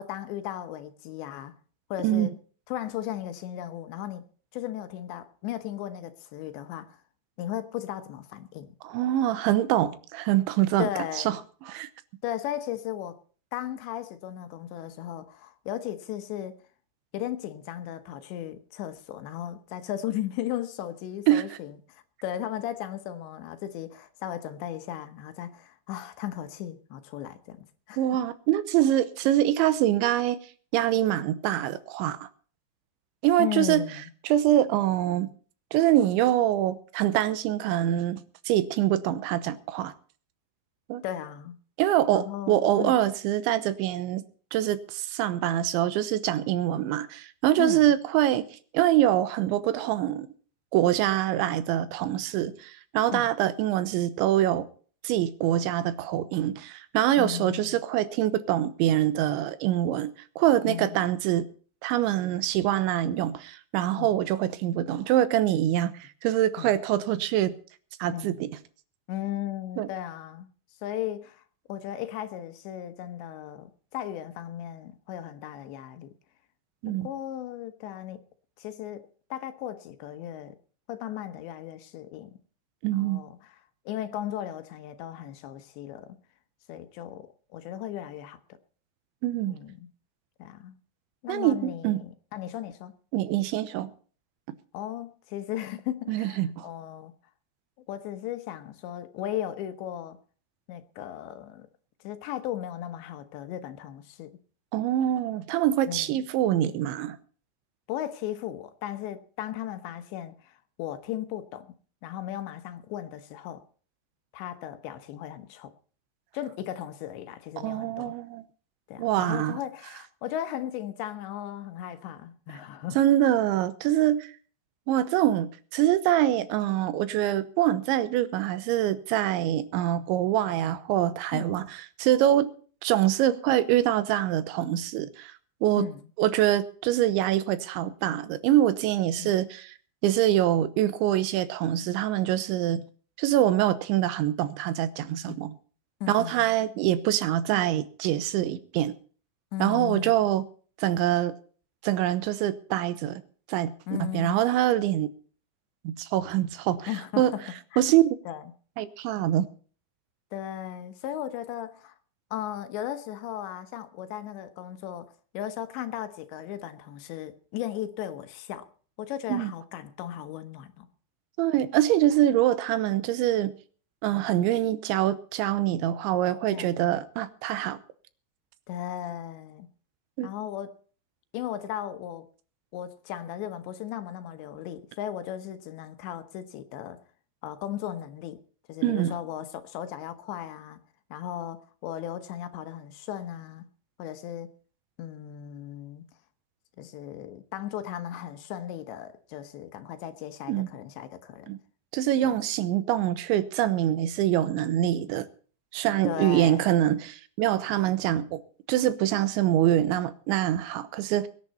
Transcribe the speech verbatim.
当遇到危机啊，或者是突然出现一个新任务，嗯、然后你就是没有听到、没有听过那个词语的话，你会不知道怎么反应。哦，很懂，很懂这种感受。对，对，所以其实我刚开始做那个工作的时候，有几次是有点紧张的跑去厕所，然后在厕所里面用手机搜寻，对他们在讲什么，然后自己稍微准备一下，然后再啊叹口气，然后出来这样子。哇，那其实其实一开始应该压力蛮大的话，因为就是、嗯、就是嗯，就是你又很担心可能自己听不懂他讲话。对啊，因为我、哦、我偶尔其实在这边就是上班的时候就是讲英文嘛，然后就是会、嗯、因为有很多不同国家来的同事，然后大家的英文其实都有自己国家的口音，然后有时候就是会听不懂别人的英文，或者那个单字他们习惯那样用，然后我就会听不懂，就会跟你一样，就是会偷偷去查字典。嗯，对啊，所以我觉得一开始是真的在语言方面会有很大的压力。不过、嗯、对啊，你其实大概过几个月会慢慢的越来越适应，然后因为工作流程也都很熟悉了，所以就我觉得会越来越好的。嗯，对啊。那你你、嗯、啊，你说你说，你你先说。哦，其实哦，我只是想说，我也有遇过那个就是态度没有那么好的日本同事。哦，他们会欺负你吗？嗯、不会欺负我，但是当他们发现我听不懂，然后没有马上问的时候，他的表情会很臭，就一个同事而已啦，其实没有很多。哦、对啊，哇，会我就会很紧张，然后很害怕。真的就是哇，这种其实在嗯，我觉得不管在日本还是在嗯国外啊，或台湾，其实都总是会遇到这样的同事。我、嗯、我觉得就是压力会超大的，因为我之前也是。也是有遇过一些同事，他们就是就是我没有听得很懂他在讲什么，嗯、然后他也不想要再解释一遍，嗯、然后我就整个整个人就是呆着在那边，嗯、然后他的脸很臭很臭，我我心里害怕的。对，所以我觉得，嗯，有的时候啊，像我在那个工作，有的时候看到几个日本同事愿意对我笑。我就觉得好感动、嗯、好温暖哦。对，而且就是如果他们就是嗯很愿意教教你的话，我也会觉得啊太好。对，然后我因为我知道我我讲的日文不是那么那么流利，所以我就是只能靠自己的呃工作能力，就是比如说我手、嗯、手脚要快啊，然后我流程要跑得很顺啊，或者是嗯。就是帮助他们很顺利的，就是赶快再接下一个客人、嗯、下一个客人，就是用行动去证明你是有能力的。虽然语言可能没有他们讲，就是不像是母语那么那样好，可是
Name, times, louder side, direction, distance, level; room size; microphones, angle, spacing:
voice 1, 0.0-1.6 1.9-2.4 2.7-4.2 4.5-7.0 7.4-8.8 10.8-11.3 12.2-13.2 13.5-16.6 17.1-28.1 33.4-34.1 41.0-41.6 42.1-43.0 47.6-47.9 53.1-53.3 57.2-57.8 60.7-61.1 64.0-64.2 66.6-66.7 68.1-68.4 69.1-70.5 70.8-71.4 71.7-76.1 76.9-78.2 78.6-80.6 80.9-82.4 82.9-83.6 83.9-86.2 86.7-88.4 89.5-89.9 90.4-90.7 91.2-92.9 94.7-97.1 97.9-100.2 100.7-101.7 102.0-104.4 105.9-106.2 107.9-111.8 112.0-113.6 114.3-115.7 116.3-118.2 118.9-123.0 131.3-131.5 135.8-136.0 139.2-139.4 145.2-145.4 146.0-146.5 149.5-150.3 153.9-154.4 156.9-157.4 157.7-157.8 158.3-158.4 160.3-162.0 162.3-168.7 169.0-170.9 176.5-176.7 178.7-179.7 180.2-180.7 181.3-182.3 182.7-187.0 187.4-188.4 188.7-190.8 191.1-193.7 194.0-194.5 195.0-196.1 196.8-201.5 202.2-202.4 206.0-206.8, left 11 dB, 80° left, 3.3 m, -36 dB
voice 2, 8.8-10.9 11.2-11.4 11.7-11.9 21.3-21.5 28.0-30.4 30.7-32.3 33.2-33.8 34.3-35.3 35.7-39.9 40.9-41.0 41.8-44.2 44.5-48.5 48.7-50.3 50.7-54.7 55.0-61.5 61.8-67.5 68.0-68.5 69.8-69.9 76.8-77.1 82.8-83.2 89.2-89.6 91.3-92.0 93.1-93.9 94.5-94.6 96.1-96.7 104.7-107.2 117.6-118.4 119.0-119.6 123.0-124.3 124.9-132.5 132.8-135.3 135.6-135.9 136.2-139.8 140.0-142.8 143.2-145.6 146.1-148.9 149.6-150.4 150.8-151.3 151.8-153.2 153.5-153.7 154.0-155.1 155.8-156.9 157.2-157.3 157.8-158.2 158.8-159.5 169.3-169.5 171.4-173.6 174.0-177.8 180.2-180.3 188.8-189.1 200.5-200.7 201.5-201.6 201.9-205.3 205.7-208.4 208.7-211.3, right 13 dB, 90° right, 3.3 m, -24 dB
22.5 x 10.5 x 4.2 m
omnidirectional pair, 5.2 m